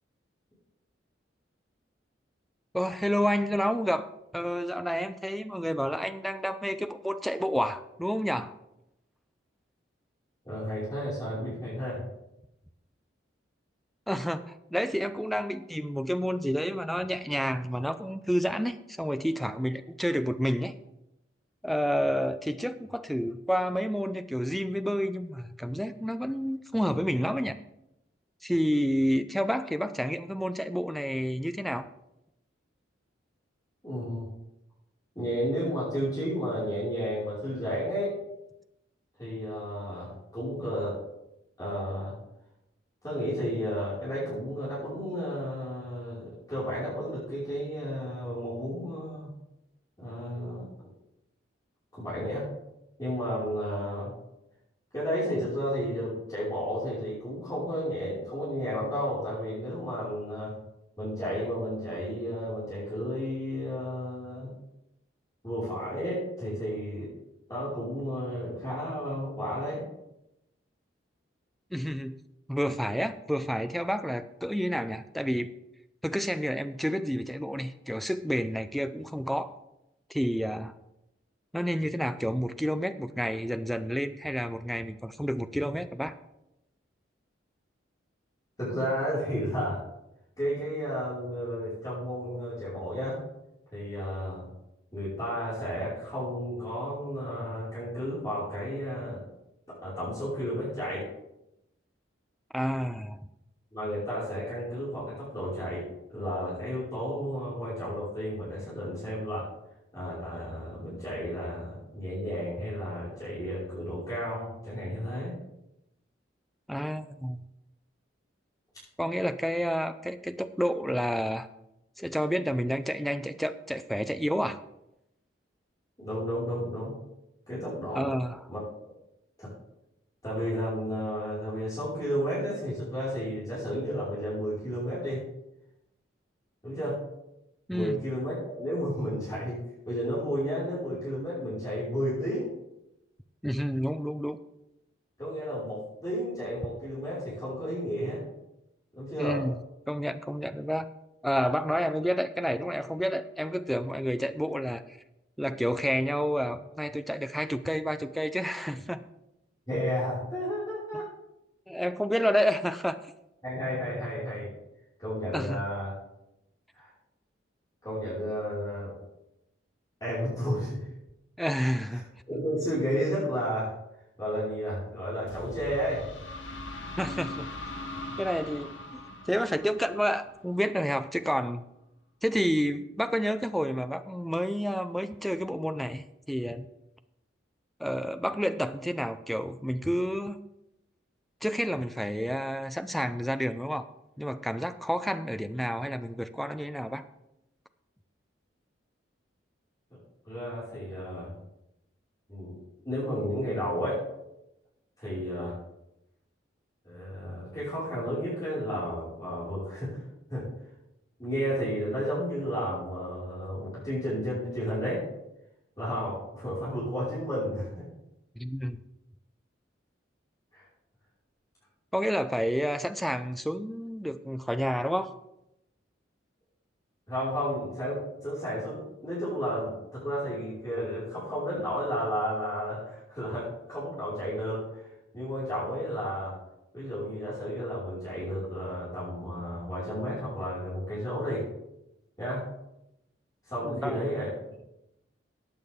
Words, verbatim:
Ờ, Hello anh, lâu lắm không gặp. Ờ, Dạo này em thấy mọi người bảo là anh đang đam mê cái bộ môn chạy bộ à, đúng không nhỉ? Ờ, hay thế, sao em biết hay thế? Đấy thì em cũng đang định tìm một cái môn gì đấy mà nó nhẹ nhàng mà nó cũng thư giãn ấy, xong rồi thi thoảng mình lại cũng chơi được một mình ấy. Ờ, thì trước cũng có thử qua mấy môn như kiểu gym với bơi nhưng mà cảm giác nó vẫn không hợp với mình lắm ấy nhỉ. Thì theo bác thì bác trải nghiệm cái môn chạy bộ này như thế nào? Ừ. Nhẹ, nếu mà tiêu chí mà nhẹ nhàng và thư giãn ấy thì ờ, cũng ờ, ờ, tớ nghĩ thì ờ, cái đấy cũng đáp ứng ờ, cơ bản đáp ứng được cái cái ờ, mong muốn ờ, ờ, của bạn nhé. Nhưng mà ờ, cái đấy thì thực ra thì chạy bộ thì thì cũng không có nhẹ không có nhẹ nhàng lắm đâu, tại vì nếu mà ờ, mình chạy mà mình chạy ờ, mình chạy cự ly ờ, vừa phải ấy, thì thì nó cũng ờ, khá vất vả đấy. Vừa phải á, vừa phải theo bác là cỡ như thế nào nhỉ? Tại vì tôi cứ xem như là em chưa biết gì về chạy bộ đi, kiểu sức bền này kia cũng không có, thì à, nó nên như thế nào, kiểu một km một ngày dần dần lên hay là một ngày mình còn không được một km hả bác? Thực ra ấy thì là cái cái ờ, trong môn ờ, chạy bộ nhá, thì ờ, người ta sẽ không có ờ, căn cứ vào cái ờ, t- tổng số km chạy, À, mà người ta sẽ căn cứ vào cái tốc độ chạy là cái yếu tố ờ, quan trọng đầu tiên mà để xác định xem là à, là mình chạy là nhẹ nhàng hay là chạy ờ, cường độ cao chẳng hạn như thế. à, có nghĩa là cái à, cái cái tốc độ là sẽ cho biết là mình đang chạy nhanh, chạy chậm, chạy khỏe, chạy yếu à? Đúng đúng đúng đúng, cái tốc Ờ, độ mà thật, tại vì là ờ, tại vì sáu ki lô mét ấy, thì thực ra thì giả sử như là mình chạy mười ki lô mét đi, đúng chưa? mười ừ, ki lô mét nếu mà mình chạy, bây giờ nó vui nhá, nếu mười ki lô mét mình chạy mười tiếng, ừ, đúng đúng đúng, có nghĩa là một tiếng chạy một ki lô mét thì không có ý nghĩa hết, đúng ừ, chưa? công nhận công nhận với bác. À, bác nói em mới biết đấy, cái này lúc nãy em không biết đấy, em cứ tưởng mọi người chạy bộ là là kiểu khè nhau, à, nay tôi chạy được hai chục cây, ba chục cây chứ. Yeah. Em không biết rồi đấy. hay hay hay hay hay, công nhận ờ, công nhận ờ, em của tôi tôi suy nghĩ rất là, gọi là gì à, gọi là chậu tre ấy. Cái này thì thế mà phải tiếp cận bác ạ, không biết là phải học chứ còn. Thế thì bác có nhớ cái hồi mà bác mới à, mới chơi cái bộ môn này thì ờ, bác luyện tập như thế nào, kiểu mình cứ trước hết là mình phải à, sẵn sàng ra đường đúng không, nhưng mà cảm giác khó khăn ở điểm nào hay là mình vượt qua nó như thế nào bác? Thực ra thì ờ, ừ, nếu mà những ngày đầu ấy thì ờ, ờ, cái khó khăn lớn nhất ấy là ờ, vượt nghe thì nó giống như là ờ, một cái chương trình trên truyền hình đấy, là phải vượt qua chính mình. Ừ. Có nghĩa là phải à, sẵn sàng xuống được khỏi nhà đúng không? Không không, sẵn sẵn sàng xuống, nói chung là thực ra thì ờ, không không đến nỗi là là là là không bắt đầu chạy được, nhưng quan trọng ấy là ví dụ như giả sử như là mình chạy được ờ, tầm ờ, vài trăm mét hoặc là gần một cây số đi nhá, xong khi Vâng. đấy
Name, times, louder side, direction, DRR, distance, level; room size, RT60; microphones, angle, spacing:
voice 1, 2.7-8.5 14.1-20.7 21.6-27.6 28.4-31.9 71.7-72.2 72.5-75.5 76.0-79.5 80.1-80.7 81.5-86.2 102.5-103.3 116.7-117.5 119.0-121.5 122.0-124.6 127.9-128.4 137.7-138.0 143.4-144.4 149.2-149.6 149.9-150.9 151.2-154.8 155.4-159.1 161.7-163.0 165.3-165.6 171.4-172.0 177.0-177.5 178.2-178.7 179.3-181.6 182.2-186.7 187.8-190.4 191.4-193.9 194.2-197.1 218.4-218.8 221.9-225.1 243.6-244.0, equal, ahead, 10 dB, 0.5 m, -30 dB
voice 2, 10.5-12.0 33.8-34.3 35.2-38.1 39.2-41.0 41.6-42.2 43.0-49.3 50.0-50.7 51.9-52.5 53.0-54.1 54.9-60.6 61.0-64.5 65.4-67.1 67.5-69.9 88.6-89.8 90.4-93.2 93.7-94.5 94.9-99.2 99.8-101.1 103.7-109.4 109.9-115.3 126.0-126.9 127.5-128.1 128.5-128.6 129.4-129.5 130.2-135.2 136.6-137.0 137.7-142.5 145.2-148.2 148.9-149.4 159.7-161.1 163.4-164.5 165.0-165.9 166.7-166.9 167.8-169.0 170.0-170.9 172.3-173.7 174.2-176.0 200.3-201.3 202.3-202.6 202.8-204.0 205.0-205.6 206.9-210.0 210.3-210.4 211.2-215.0 215.8-217.9 220.5-220.6 227.1-234.9 235.1-236.3 236.7-241.4 242.2-242.4 243.5-244.3, equal, 20° left, -10 dB, 5.2 m, -32 dB
sound 1, 175.3-180.9, left 1 dB, 75° left, 1.2 m, -41 dB
14.5 x 8.8 x 3.6 m, 0.87 s
head